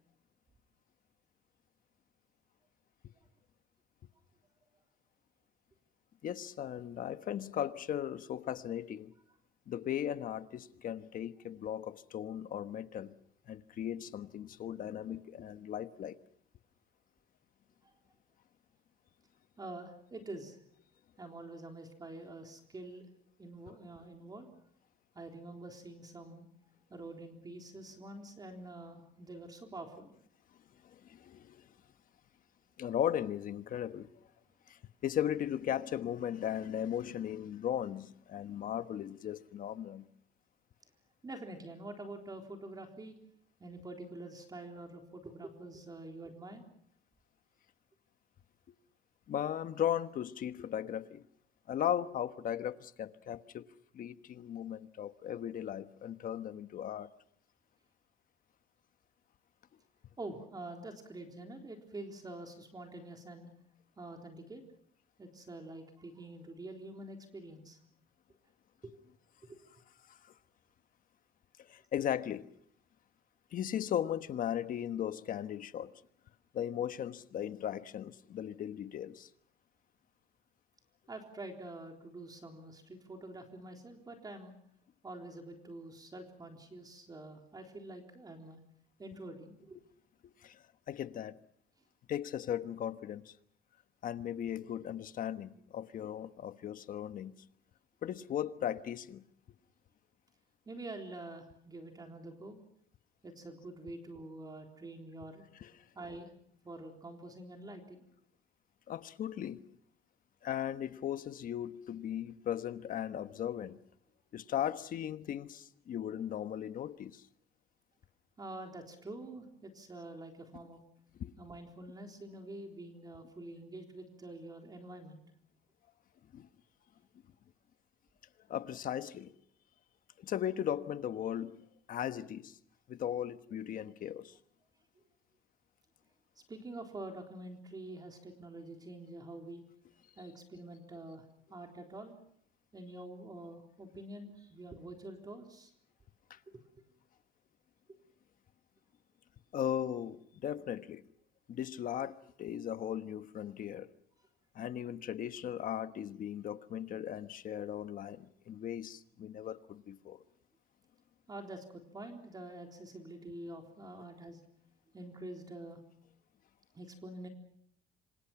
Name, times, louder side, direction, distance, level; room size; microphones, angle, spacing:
voice 1, 6.2-9.1 9.7-13.2 13.5-16.2 30.8-31.7 32.8-34.1 34.7-40.1 49.3-51.2 51.7-57.1 70.1-70.3 71.6-72.5 73.5-75.9 76.5-79.3 90.4-91.4 92.1-93.3 94.0-97.4 98.0-99.2 105.6-105.7 108.9-109.6 110.4-113.8 114.3-117.2 121.2-121.3 126.3-126.5 128.5-129.3 130.2-132.6 132.9-134.4 146.3-146.4 149.5-151.0 151.5-153.9 154.5-160.2, left 10 dB, 55° left, 1.3 m, -37 dB
voice 2, 19.6-20.6 21.2-23.1 23.4-24.5 25.1-26.5 26.9-30.1 41.2-43.2 43.6-46.6 60.2-63.5 64.0-64.6 65.2-67.8 68.8-69.0 69.5-69.6 81.1-84.5 85.0-88.6 89.0-89.8 100.7-102.6 103.2-105.4 106.0-106.3 106.6-108.1 118.4-120.8 121.4-125.2 136.4-139.6 140.2-141.2 141.5-142.2 142.7-145.7 146.5-146.6 161.3-164.4 164.9-165.8 166.7-167.3, right 2 dB, 25° right, 3.8 m, -47 dB
26.5 x 26.5 x 6.0 m
cardioid pair, 110°, 17 cm